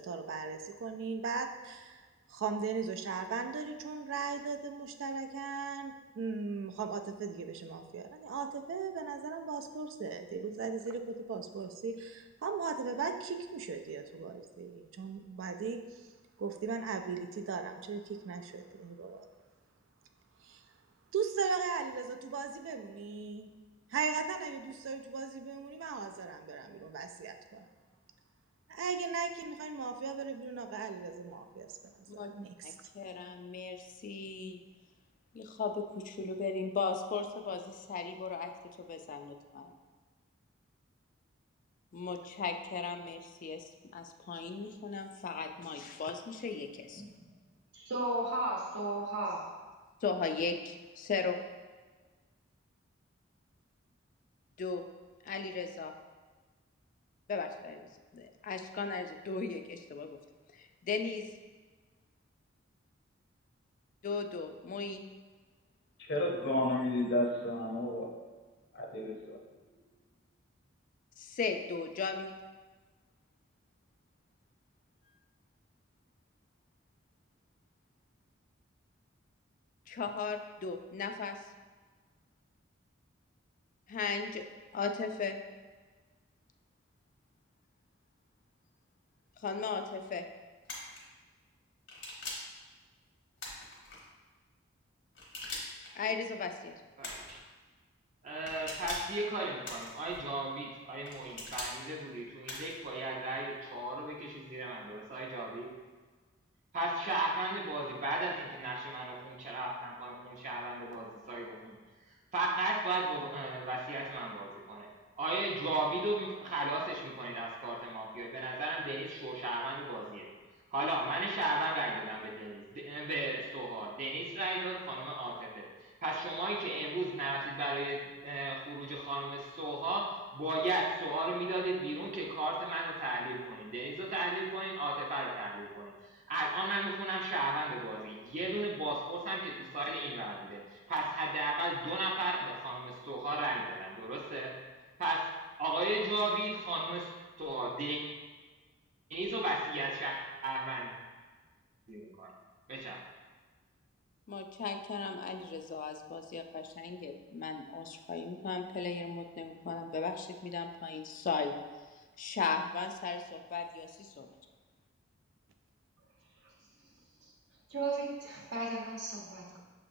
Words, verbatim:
تا رو بررسی کنیم. بعد خانم دنیز و شهروند داری چون رأی داده مشترکن، خانم عاطفه دیگه بشه مافیا. عاطفه به نظرم پاسپورته، دیروز زدی زیر کت پاسپورتی. خانم عاطفه بعد کیک میشدی یا تو بازی، چون بعدی گفتی من ابیلیتی دارم، چرا کیک نشدی؟ دوست داری آقای علیرضا تو بازی بمونی؟ حقیقتا اگه دوست داری تو بازی بمونی من حاضرم برم بیرون وصیت کنم. اگه نه که میخواین مافیا بره بیرون، آقای علیرضا مافیاست. متشکرم، مرسی. یه خواب کوچولو بریم. بازپرس بازی سریع برو اکتتو بزن لطفا. متشکرم، مرسی. اسم از پایین میخونم، فقط مایک باز میشه. یک اسم. سوها. سوها سوها یک. سرو دو. علیرضا ببخشید علیرضا اشکان علیرضا دو یک، اشتباه گفتم. دنیز دو دو. موین چرا گام میدی دست من و علیرضا؟ سه دو. جاوید چهار دو. نفس پنج. عاطفه خانم عاطفه علیرضا وصیت. پس یه کاری میکنم آی جاوید آی موین فهمیده بودی تو این دک باید رأی چهار رو بکشید زیر من، درسته آی جاوید؟ پس شهروند بازی بعد از اینکه نقش من رو خون چرا رفتن کنم خون شهروند بازی ساید خون فقط باید با وصیت من بازی کنه. آیا جاوید رو خلاصش میکنید از کارت مافیایی؟ به نظرم دنیز شو شهروند بازیه. حالا من شهروند رأی دادم به دنیز به سوها، دنیز رأی داد خانم عاطفه. پس شمایی که امروز نرفتید برای خروج خانم سوها باید سوها رو میدادید بیرون که کارت من رو تحلیل کنید، دنیز رو تحلیل کنید، عاطفه رو تحلیل کنید. الان من میخونم شهروند بازی، یه دونه بازپرس هم که تو ساید این ور بوده، پس حداقل دو نفر به خانم سوها رأی دادن، درسته؟ پس آقای جاوید خانم سوها دنیز رو وصیت شهروند میکنه. بچم. متشکرم علیرضا از بازی قشنگت. من عذرخواهی میکنم پلیر مد نمیکنم، ببخشید میدم پایین. ساید شهروند سر صحبت یاسی صحبت. جاوید بعد من صحبت کن.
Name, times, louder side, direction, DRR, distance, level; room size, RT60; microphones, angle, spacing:
voice 1, 0.0-2.0 2.3-15.8 16.4-19.3 20.4-20.6 21.1-23.5 23.9-27.7 28.7-32.7, right 5 dB, 85° right, 7 dB, 0.4 m, -38 dB
voice 2, 32.6-34.6 35.3-38.5 38.8-39.7 41.9-47.0 50.0-51.4 54.6-54.8 55.2-55.9 57.3-57.9 58.1-60.2 60.6-61.3 64.0-65.1 71.2-72.3 79.9-81.4 83.9-84.5 84.7-85.4 89.4-90.2 96.0-96.7 154.3-161.5 162.2-164.3, left 5 dB, 45° left, 6 dB, 0.3 m, -37 dB
voice 3, 47.7-49.4 167.2-167.3 167.7-169.6, right 2 dB, 65° right, -2 dB, 0.9 m, -35 dB
voice 4, 66.0-68.1 68.7-69.4, left 1 dB, 60° left, 0 dB, 0.7 m, -32 dB
sound 1, 90.6-91.0 91.9-92.5 93.4-94.0 95.1-95.9 97.0-97.4 98.5-99.2 99.6-100.2 101.1-101.7 102.4-102.8, left 2 dB, 90° left, 1.2 m, -42 dB
voice 5, 97.0-97.4 98.2-105.7 106.7-111.8 112.3-114.9 115.2-120.3 120.7-135.9 136.3-144.5 145.0-145.3 145.6-147.1 147.4-148.0 149.1-150.9 151.9-152.3 152.7-153.0, right 2 dB, 40° right, -2 dB, 0.6 m, -35 dB
6.6 x 2.9 x 2.6 m, 1.3 s
head